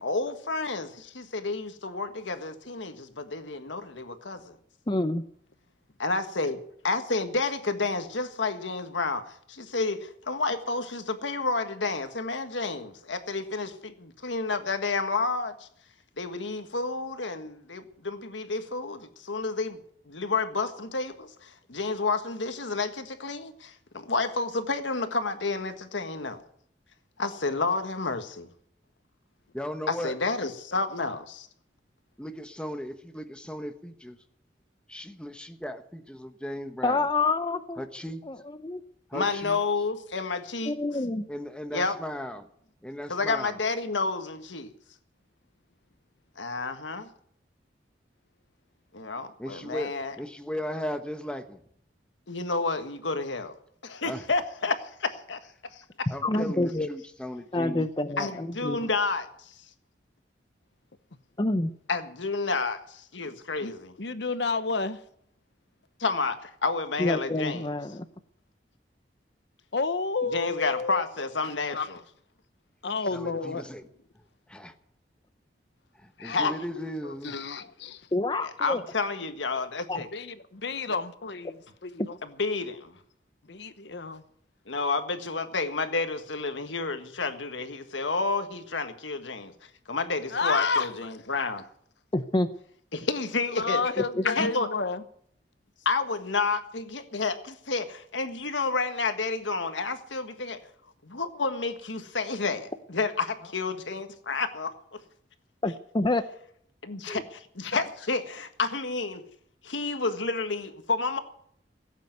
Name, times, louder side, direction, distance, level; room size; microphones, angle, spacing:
voice 1, 0.0-4.6 6.0-6.6 6.8-15.7 16.2-19.8 20.1-26.4 27.2-28.5 29.9-31.5 39.1-40.7 41.7-42.0 43.1-44.7 46.4-47.1 48.9-50.1 52.3-53.5 53.8-55.4 55.7-55.8 58.2-59.5 61.9-63.9 66.0-67.7 70.3-72.0 76.2-76.5 78.4-80.1 82.4-82.9 84.7-89.5 89.9-91.6 92.9-93.8 94.2-94.7 95.8-100.6 101.0-104.7 106.9-107.2 107.6-109.2 109.6-111.2, left 3 dB, 85° left, 1.6 m, -30 dB
voice 2, 4.9-5.2 36.8-37.8 38.2-38.8 40.7-41.2 56.2-56.9 57.5-58.8 61.4-61.7 67.0-68.0 78.1-78.8 79.9-80.0 92.1-92.5 94.0-94.5 105.6-106.2 107.1-107.2, left 2 dB, 25° left, 0.7 m, -27 dB
voice 3, 29.5-30.1 32.2-34.2 34.9-37.1 37.8-38.2 39.1-39.6 41.3-42.5 42.8-43.6 49.4-51.6 54.0-54.3 56.1-57.9 73.1-73.8 74.5-74.7 76.0-77.4, equal, 5° left, 1.2 m, -37 dB
voice 4, 63.6-65.0 69.7-71.0 71.7-71.9 72.8-73.6 76.2-76.5 77.0-78.1 80.1-82.1 83.5-84.2 90.3-91.2 93.5-95.0, left 4 dB, 65° left, 1.0 m, -31 dB
16.5 x 8.6 x 9.4 m
head